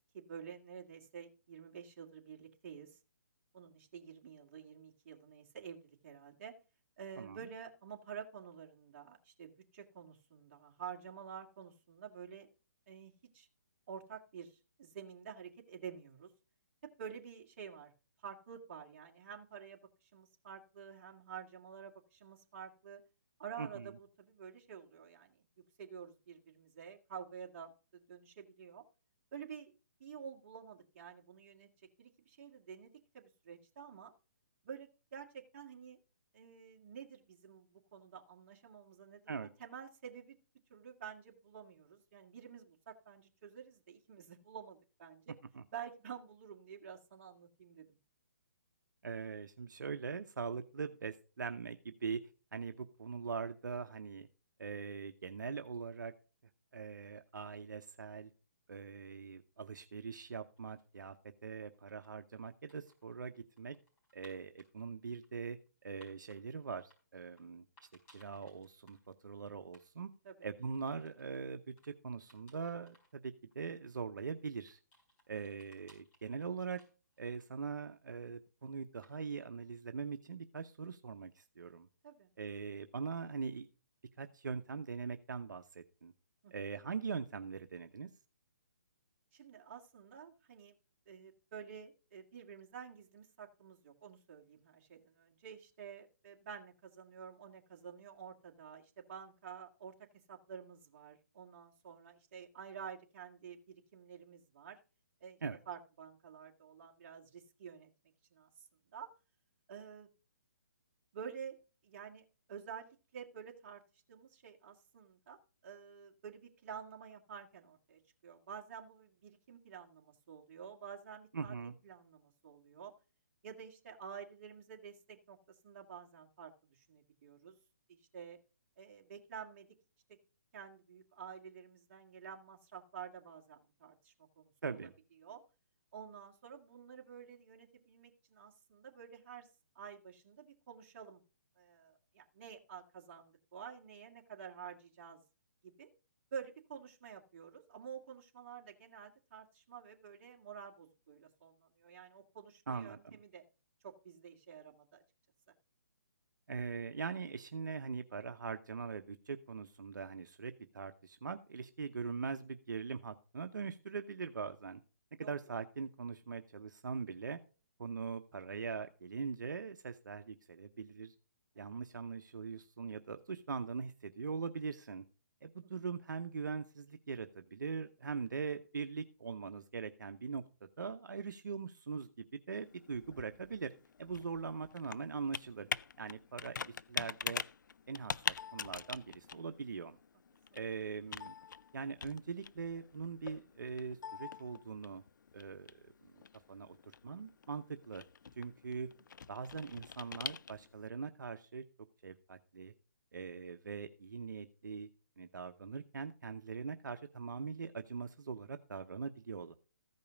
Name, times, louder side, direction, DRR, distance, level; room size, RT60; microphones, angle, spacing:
voice 1, 0.1-3.0 3.5-6.6 7.0-12.5 12.9-13.5 13.9-16.3 16.8-17.9 18.2-23.0 23.4-25.5 25.8-28.8 29.3-29.7 30.0-34.1 34.6-36.0 36.3-40.4 40.7-45.3 45.7-48.0 70.2-70.4 82.0-82.3 86.4-86.7 89.3-90.7 91.1-99.9 100.3-104.8 105.2-105.4 105.7-107.9 108.3-108.7 108.9-109.1 109.7-110.1 111.1-111.6 111.8-113.8 114.1-115.4 115.6-122.9 123.4-127.6 127.9-128.4 128.8-129.8 130.1-130.2 130.5-134.9 135.2-135.4 135.9-139.5 139.8-141.2 141.6-145.2 145.6-145.9 146.3-153.4 153.8-155.0 165.2-165.4 171.6-171.8 175.6-175.7 190.5-190.6, right 7 dB, 40° right, 0 dB, 2.0 m, -50 dB
voice 2, 23.6-23.9 39.3-39.5 45.6-45.7 49.0-52.2 52.5-54.3 54.6-56.1 56.7-58.3 58.7-61.2 61.4-63.8 64.1-65.6 65.8-67.7 68.1-70.1 70.4-74.8 75.3-76.8 77.2-81.9 82.4-83.7 84.2-86.1 86.5-88.1 105.4-105.6 121.3-121.7 134.6-134.9 152.7-153.1 156.5-164.8 165.2-167.4 167.8-171.1 171.6-175.0 175.4-180.4 180.8-183.7 184.0-185.7 186.0-187.4 187.9-190.0 190.5-191.3 191.7-195.0 195.3-195.7 196.1-196.2 196.5-196.8 197.0-198.0 198.4-198.9 199.3-201.6 202.0-202.7 203.1-204.9 205.2-209.5, right 5 dB, 80° right, 7 dB, 0.9 m, -42 dB
sound 1, 60.3-61.1 61.7-64.7 65.2-66.4 66.8-67.4 67.8-69.1 69.3-69.4 69.6-69.8 70.1-71.4 71.8-71.9 72.3-73.1 73.5-73.6 74.2-77.4 77.7-78.4 79.0-79.4, equal, 15° left, 4.5 m, -67 dB
Computer keyboard, 182.6-200.9, left 6 dB, 85° left, 0.4 m, -45 dB
14.5 x 5.4 x 5.1 m, 0.35 s
hypercardioid pair, 160°, 10 cm